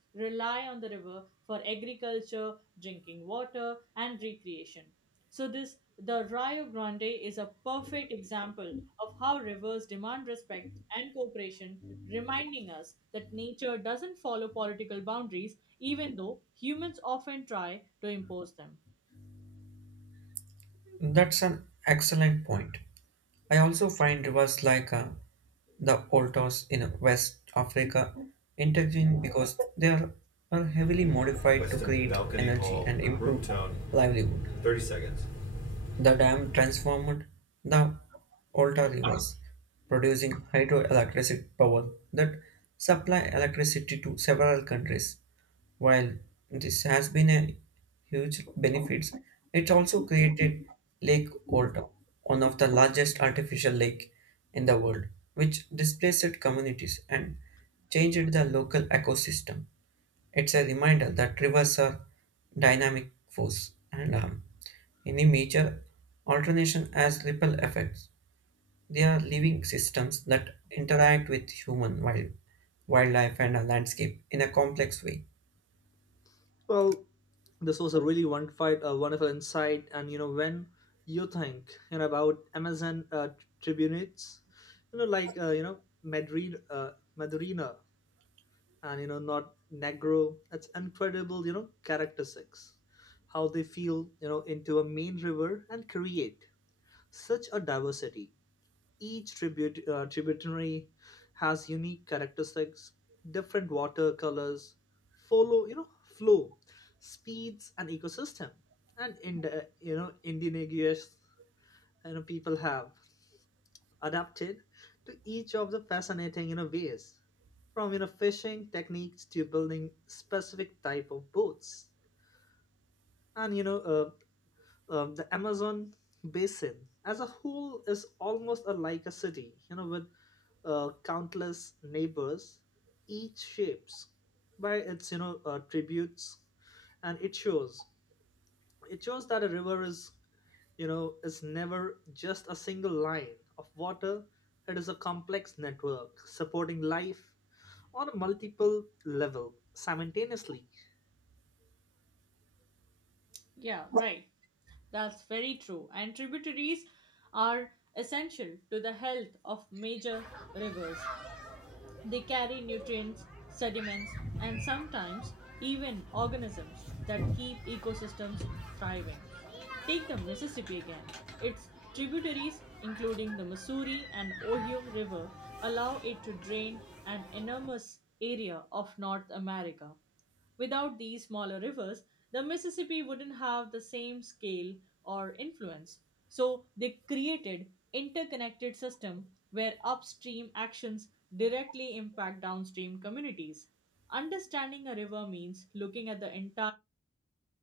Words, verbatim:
rely on the river for agriculture, drinking water, and recreation. So this the Rio Grande is a perfect example of how rivers demand respect and cooperation, reminding us that nature doesn't follow political boundaries even though humans often try to impose them. That's an excellent point. I also find rivers like uh, the Oltos in West Africa intriguing because they are, are heavily modified to Pacific create Balcony energy Hall, and uh, improve Broomtown, livelihood. thirty seconds. The dam transformed the Volta rivers, producing hydroelectric power that supply electricity to several countries. While this has been a huge benefits, it also created Lake Volta, one of the largest artificial lake in the world, which displaced communities and changed the local ecosystem. It's a reminder that rivers are dynamic force and um, any major alternation has ripple effects. They are living systems that interact with human wild, wildlife and a landscape in a complex way. Well, this was a really wonderful, uh, wonderful insight. And you know, when you think you know about Amazon uh, tribunates, you know, like uh, you know Madrid, uh, Madrina, and you know not Negro. That's incredible. You know, characteristics, how they feel you know into a main river and create such a diversity. Each tribute uh, tributary has unique characteristics, different water colors, follow you know flow, speeds, and ecosystem, and in the you know indigenous you know people have adapted to each of the fascinating you know ways, from you know fishing techniques to building specific type of boats. And you know uh, um, the Amazon basin as a whole is almost a, like a city, you know, with uh, countless neighbors, each shapes by its you know uh, tributes, and it shows it shows that a river is you know is never just a single line of water. It is a complex network supporting life on a multiple level simultaneously. Yeah, right. That's very true. And tributaries are essential to the health of major rivers. They carry nutrients, sediments, and sometimes even organisms that keep ecosystems thriving. Take the Mississippi again. Its tributaries, including the Missouri and Ohio River, allow it to drain an enormous area of North America. Without these smaller rivers, the Mississippi wouldn't have the same scale or influence. So they created interconnected system where upstream actions directly impact downstream communities. Understanding a river means looking at the entire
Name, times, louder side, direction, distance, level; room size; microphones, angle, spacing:
voice 1, 0.1-4.8 5.3-11.8 12.0-15.5 15.8-18.8 153.6-154.2 154.9-161.1 162.0-163.2 163.6-164.1 164.4-165.3 165.6-166.7 167.1-168.4 168.7-169.3 169.9-171.1 171.4-171.7 171.9-175.3 175.6-178.0 178.2-179.9 180.6-182.0 182.3-184.8 185.0-186.0 186.3-187.7 187.9-189.2 189.5-191.1 191.3-193.6 194.1-196.7, right 2 dB, 20° right, 0.6 m, -37 dB
voice 2, 11.8-12.2 19.1-20.4 27.8-27.9 28.7-28.8 30.7-31.1 32.7-32.9 38.8-38.9 48.5-48.6 50.0-50.1 50.4-50.5 51.5-51.6 76.7-77.0 77.6-80.7 81.1-83.3 83.6-87.8 88.8-92.7 93.0-96.3 96.9-98.3 99.0-102.9 103.2-104.7 105.3-105.9 106.2-108.5 109.0-111.1 112.0-112.9 114.0-117.1 117.8-121.8 123.4-124.1 124.9-125.9 126.2-130.1 130.6-132.5 133.1-134.1 134.6-136.4 136.7-137.8 138.8-140.1 140.8-143.4 143.8-144.2 144.7-147.2 147.6-149.5 149.8-150.9, left 3 dB, 20° left, 0.5 m, -34 dB
voice 3, 20.9-22.7 23.5-25.2 25.8-28.3 28.6-30.1 30.5-33.5 33.9-34.5 36.0-37.2 37.6-38.0 38.5-39.3 39.9-42.4 42.8-45.1 45.8-46.2 46.5-47.5 48.1-49.1 49.5-50.6 51.0-51.9 52.3-54.1 54.5-55.1 55.4-57.3 57.9-59.7 60.3-62.0 62.6-63.0 63.3-64.4 65.1-65.8 66.3-68.0 68.9-72.3 72.9-75.2 153.9-154.0, right 5 dB, 70° right, 0.4 m, -27 dB
sound 1, 30.8-37.1, right 1 dB, 45° left, 1.9 m, -34 dB
sound 2, 160.1-177.7, equal, 5° right, 1.1 m, -44 dB
3.8 x 3.4 x 3.2 m
head